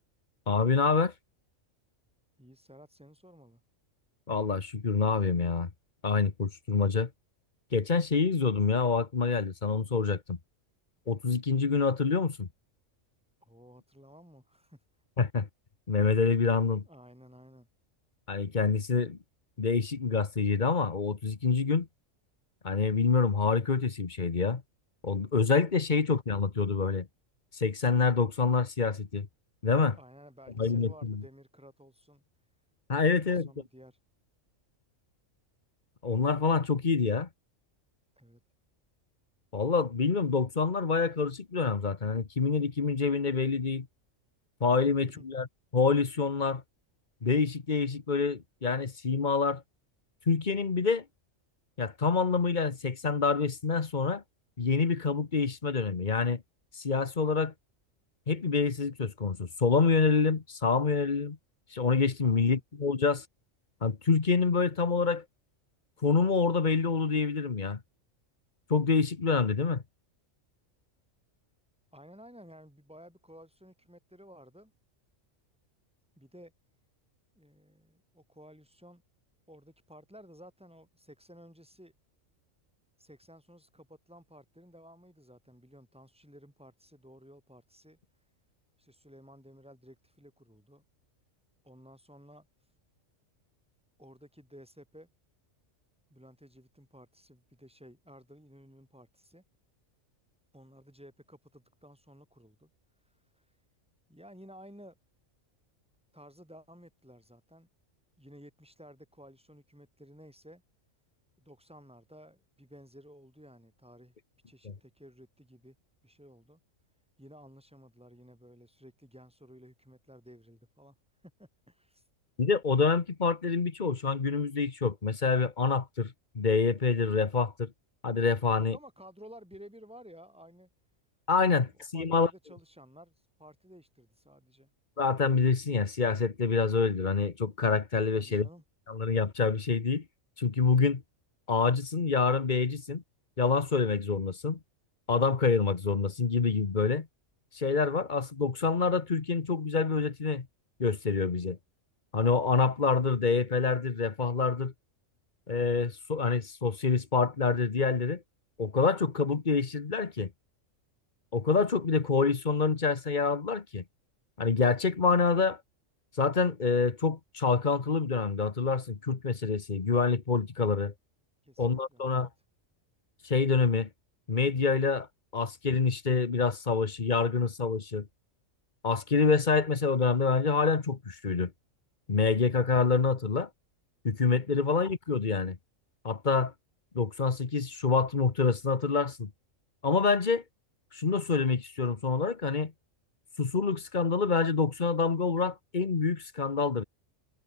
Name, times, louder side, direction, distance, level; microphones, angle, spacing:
voice 1, 0.5-1.1 4.3-5.7 6.0-7.1 7.7-10.4 11.1-12.5 15.2-15.5 15.9-16.8 18.3-19.2 19.6-21.9 22.6-24.6 25.0-27.1 27.5-29.3 29.6-30.0 30.6-31.2 32.9-33.5 36.0-37.3 39.5-43.9 44.6-45.5 45.7-46.6 47.2-49.6 50.3-51.0 51.8-54.2 54.6-56.4 56.8-57.5 58.3-61.4 61.7-63.2 63.8-65.2 66.0-67.8 68.7-69.8 122.4-127.7 128.0-128.8 131.3-132.3 135.0-138.5 138.9-140.0 140.4-141.0 141.5-143.0 143.4-144.6 145.1-147.1 147.5-150.5 150.8-151.6 152.1-154.7 155.5-158.2 158.6-160.3 161.3-163.8 164.4-165.6 166.2-170.9 171.6-172.3 173.2-173.9 174.3-175.1 175.3-178.1 178.8-181.5 182.1-183.5 184.0-185.6 186.0-186.5 186.9-189.3 189.8-190.4 190.9-192.7 193.4-196.8, left 5 dB, 40° left, 1.3 m, -27 dB
voice 2, 2.4-3.6 13.4-14.8 16.9-17.7 25.9-26.1 30.0-32.2 33.0-34.0 38.1-38.4 44.9-45.3 62.2-62.6 71.9-74.7 76.2-76.5 77.4-79.0 79.5-81.9 83.0-88.3 88.8-90.8 91.6-92.8 94.0-95.1 96.1-99.4 100.5-102.7 103.0-103.6 104.1-104.9 106.1-107.7 108.2-110.6 111.4-114.2 114.5-115.8 116.0-116.6 117.2-122.1 128.5-130.7 131.5-131.7 131.9-134.7 138.1-138.6 171.4-172.3, equal, 5° right, 6.1 m, -54 dB
omnidirectional pair, 1.3 m